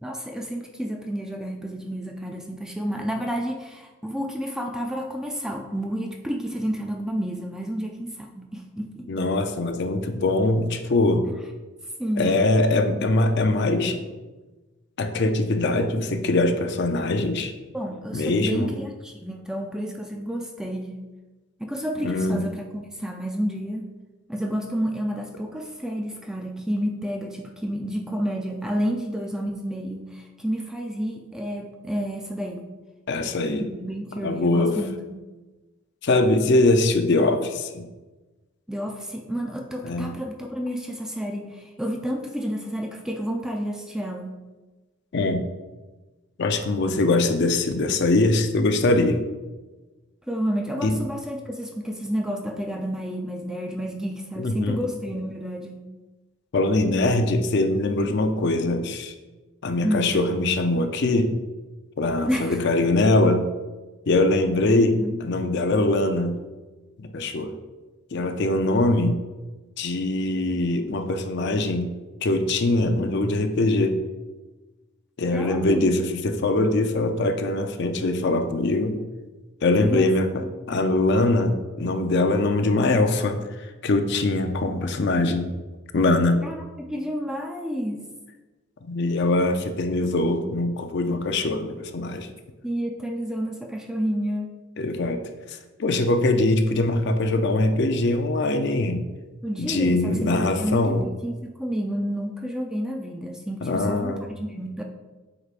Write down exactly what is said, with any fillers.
Nossa, eu sempre quis aprender a jogar R P G de mesa, cara. Eu sempre achei uma. Na verdade, o que me faltava era começar. Eu morria de preguiça de entrar em alguma mesa, mas um dia, quem sabe? Nossa, mas é muito bom. Tipo, é, Sim. é, é, ma- é mais a criatividade, você criar os personagens Bom, eu sou bem mesmo. criativa, então por isso que eu sempre gostei. É que eu sou preguiçosa pra Hum, começar mais um dia. Mas eu gosto muito. É uma das poucas séries, cara, que me pega, tipo, que me- de comédia, além de Dois Homens e Meio, que me faz rir. É, é essa daí. essa aí. Big Bang A Theory, eu boa. gosto muito. Sabe, você já assistiu The Office? The Office, mano, eu tô, tá É. pra, tô pra mim assistir essa série. Eu vi tanto vídeo dessa série que eu fiquei com vontade de assistir ela. Hum, acho que como você gosta desse, dessa aí, acho que eu gostaria. Provavelmente. Eu gosto E, bastante com esses, com esses negócios da pegada mais, mais nerd, mais geek, sabe? Sempre uhum. gostei, na verdade. Falando em nerd, você me lembrou de uma coisa. A minha Hum. cachorra me chamou aqui pra fazer carinho nela, e aí eu lembrei, o nome dela é Lana, minha cachorra. E ela tem o nome de uma personagem que eu tinha no jogo de R P G. E aí eu lembrei Sério? disso, assim, você falou disso, ela tá aqui na minha frente, veio falar comigo. Eu lembrei, Nossa. minha, a Lana, o nome dela é nome de uma elfa que eu tinha como personagem, Lana. Caraca, que demais! E ela se eternizou no corpo de uma cachorra, minha personagem. E eternizando essa cachorrinha. Exato. Poxa, qualquer dia a gente podia marcar pra jogar um R P G online, hein? Podia, De só que você tem que ter muita narração. paciência comigo. Nunca joguei na vida. Sempre tive essa Ah, vontade mesmo.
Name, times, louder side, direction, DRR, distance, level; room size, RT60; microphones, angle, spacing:
voice 1, 0.0-9.1 11.3-11.4 12.0-12.4 17.7-21.0 21.6-23.9 24.3-32.7 33.6-35.0 38.7-44.4 50.3-55.9 59.8-60.2 62.3-62.6 65.0-65.3 75.3-76.0 79.6-80.5 86.4-88.0 92.6-94.5 99.4-104.8, equal, 5° right, 2 dB, 0.3 m, -30 dB
voice 2, 9.1-11.2 12.2-14.0 15.0-17.5 18.1-18.7 22.0-22.4 33.1-33.7 34.2-34.8 36.0-37.9 39.8-40.1 45.1-45.4 46.4-49.2 50.8-51.0 54.4-54.8 56.5-59.1 59.6-61.3 62.0-63.4 64.1-66.4 67.0-67.5 68.1-69.2 69.8-71.9 72.2-74.0 75.2-79.0 79.6-83.4 83.8-85.5 85.9-86.4 88.8-92.3 94.8-95.2 95.5-99.0 99.6-101.0 103.6-104.2, left 2 dB, 55° left, 7 dB, 0.5 m, -22 dB
7.9 x 4.8 x 2.5 m, 1.2 s
head